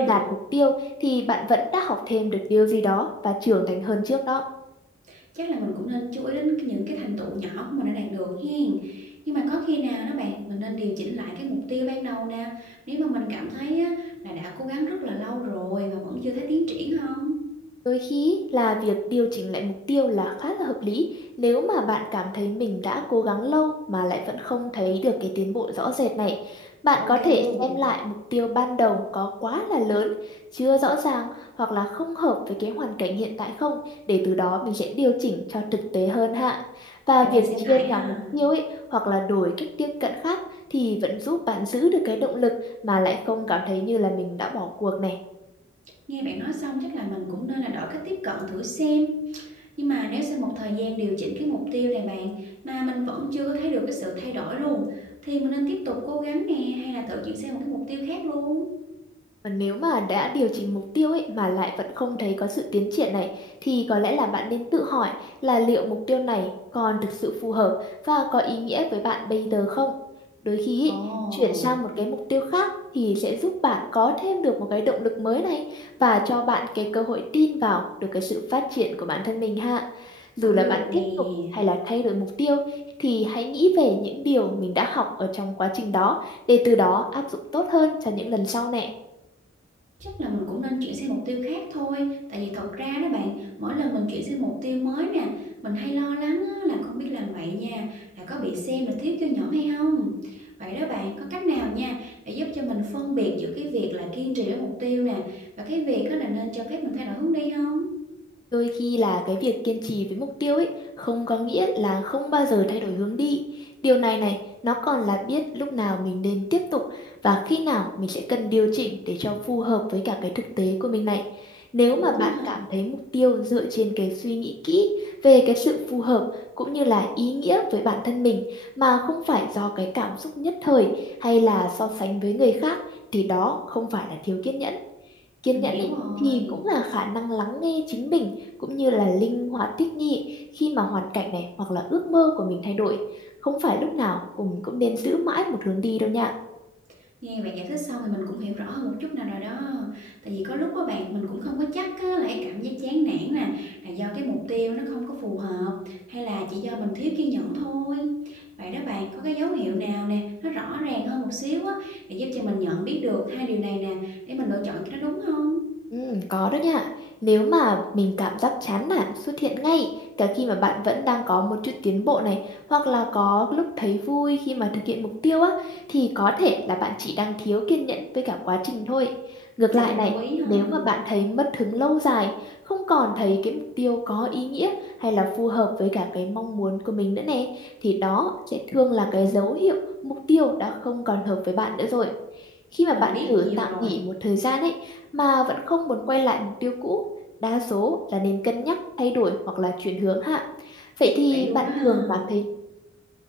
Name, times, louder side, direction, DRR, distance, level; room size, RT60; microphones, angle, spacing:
voice 1, 0.0-4.4 17.9-39.5 39.8-40.4 40.7-42.5 42.8-45.2 59.4-69.9 70.4-70.9 71.3-72.7 72.9-77.9 78.1-81.0 81.5-88.9 108.5-110.7 111.0-114.4 114.6-120.3 120.6-126.2 126.6-132.8 133.1-134.8 135.4-135.9 136.2-138.3 138.6-146.3 165.9-180.1 180.4-189.8 190.0-192.1 192.4-197.0 197.4-202.4, left 2 dB, 20° left, 5 dB, 0.3 m, -24 dB
voice 2, 5.1-17.4 27.0-27.8 37.2-38.4 46.1-58.7 70.9-71.8 80.4-81.5 90.0-107.9 121.9-122.5 135.5-136.6 147.2-165.6 179.7-180.9 192.9-193.9 201.3-202.3, equal, 35° right, -3 dB, 1.7 m, -28 dB
8.4 x 5.1 x 2.9 m, 0.93 s
head